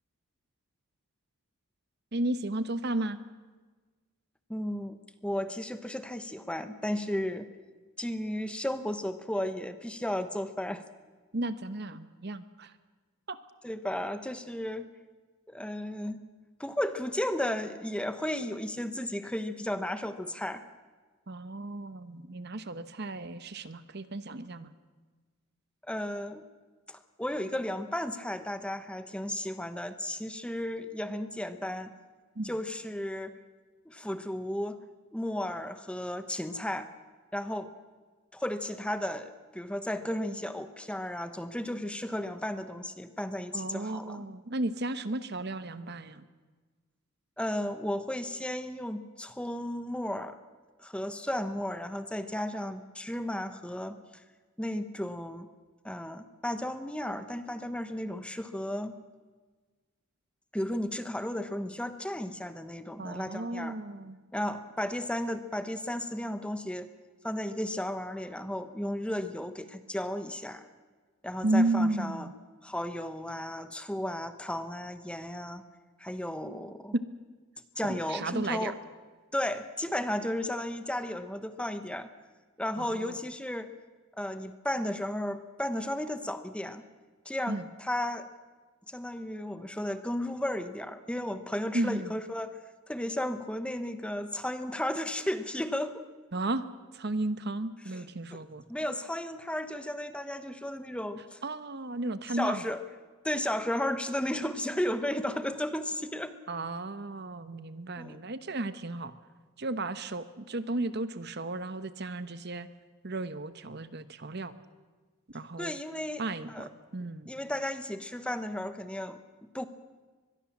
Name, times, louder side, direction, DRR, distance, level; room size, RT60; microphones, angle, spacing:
voice 1, 2.1-3.2 11.3-12.7 13.3-13.4 21.3-24.7 32.4-32.5 43.5-46.2 63.0-64.2 71.4-72.3 76.9-77.0 77.8-78.7 82.8-83.2 87.5-87.7 91.7-92.1 96.3-96.6 96.9-98.6 101.4-102.6 106.5-109.1 109.6-112.7 113.0-114.5 115.3-115.8 116.2-117.3, right 2 dB, 50° right, 13 dB, 1.0 m, -33 dB
voice 2, 4.5-5.0 5.2-7.5 8.0-10.8 13.6-14.9 15.5-16.2 16.6-20.6 25.9-26.4 26.9-31.9 32.4-33.3 33.8-34.8 35.1-36.9 37.3-37.7 38.3-44.2 47.4-50.4 50.8-54.0 54.6-55.5 55.8-59.0 60.5-63.8 64.3-66.9 67.2-70.6 71.2-72.3 72.6-75.6 76.0-76.9 77.8-78.7 79.3-82.1 82.6-83.7 84.1-86.8 87.2-88.3 88.9-92.6 92.9-96.0 98.3-101.4 102.3-102.8 103.2-106.4 108.0-108.2 115.6-116.2 116.5-116.7 117.3-119.7, left 1 dB, 5° left, 10 dB, 1.0 m, -34 dB
24.0 x 21.5 x 7.3 m, 1.4 s
head